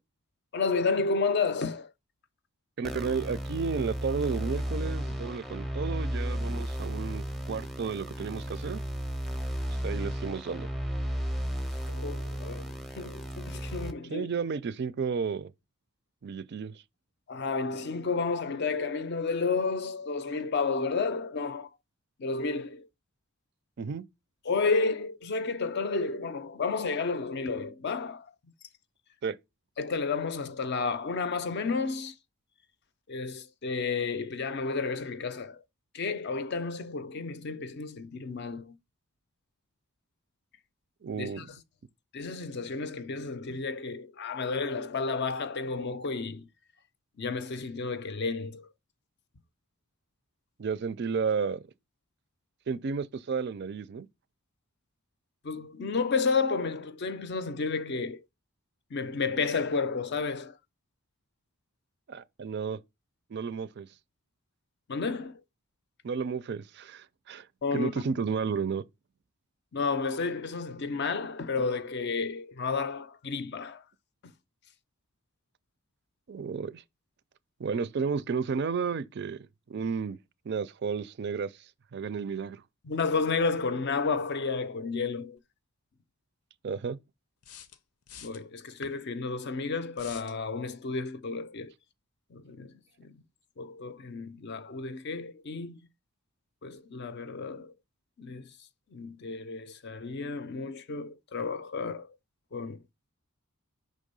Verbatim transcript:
Buenas, mi Dani, ¿cómo andas? ¿Qué onda, carnal? Aquí en la tarde del miércoles, dándole con todo, ya vamos a un cuarto de lo que teníamos que hacer. Pues ahí le estamos dando. Uf, a ver. Es que no me Sí, metí. ya veinticinco billetillos. Ajá, veinticinco, vamos a mitad de camino de los dos mil pavos, ¿verdad? No, de los mil. Ujú. Hoy, pues hay que tratar de, bueno, vamos a llegar a los dos mil hoy, ¿va? Sí. Esta le damos hasta la una más o menos. Este, y pues ya me voy de regreso a mi casa. Que ahorita no sé por qué me estoy empezando a sentir mal. De Uh, esas, de esas sensaciones que empiezas a sentir ya que, ah, me duele la espalda baja, tengo moco y ya me estoy sintiendo de que lento. ya sentí la... Sentí más pesada la nariz, ¿no? Pues no pesada, pero me pues, estoy empezando a sentir de que me, me pesa el cuerpo, ¿sabes? Ah, no, no lo mofes. ¿Mande? No lo mofes. No, Que no, no te sientas mal, bro, no. no, me estoy empezando a sentir mal, pero de que me va a dar gripa. Uy. Bueno, esperemos que no sea nada y que un- unas halls negras hagan el milagro. Unas dos negras con agua fría, con hielo. Ajá. Uy, es que estoy refiriendo a dos amigas para un estudio de fotografía. Dos amigas que estudian foto en la U D G y pues la verdad les interesaría mucho trabajar con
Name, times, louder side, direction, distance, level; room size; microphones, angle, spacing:
voice 1, 0.5-1.9 11.9-14.3 17.3-21.7 22.2-22.9 24.5-28.3 29.8-32.1 33.1-35.6 35.9-38.7 41.1-41.4 42.1-46.5 47.2-48.7 55.4-58.2 58.9-60.6 64.9-65.4 67.6-67.9 69.7-73.8 82.8-85.4 88.2-91.7 92.3-93.2 93.6-95.8 96.6-97.7 98.2-98.5 98.9-102.1 102.5-102.8, left 4 dB, 50° left, 0.5 m, -31 dB
sound 1, 2.8-13.9, equal, ahead, 0.5 m, -34 dB
voice 2, 2.8-8.8 9.8-10.7 14.1-15.5 16.2-16.8 23.8-24.0 29.2-29.4 41.0-41.5 50.6-51.6 52.7-54.1 62.1-62.8 63.3-63.9 66.0-67.5 67.7-68.9 76.3-76.8 77.6-80.2 80.5-82.6 86.6-87.0, right 5 dB, 50° right, 0.4 m, -32 dB
sound 2, 85.4-85.5 87.4-88.4 89.9-90.4, left 9 dB, 90° left, 0.7 m, -47 dB
5.3 x 3.6 x 5.3 m
head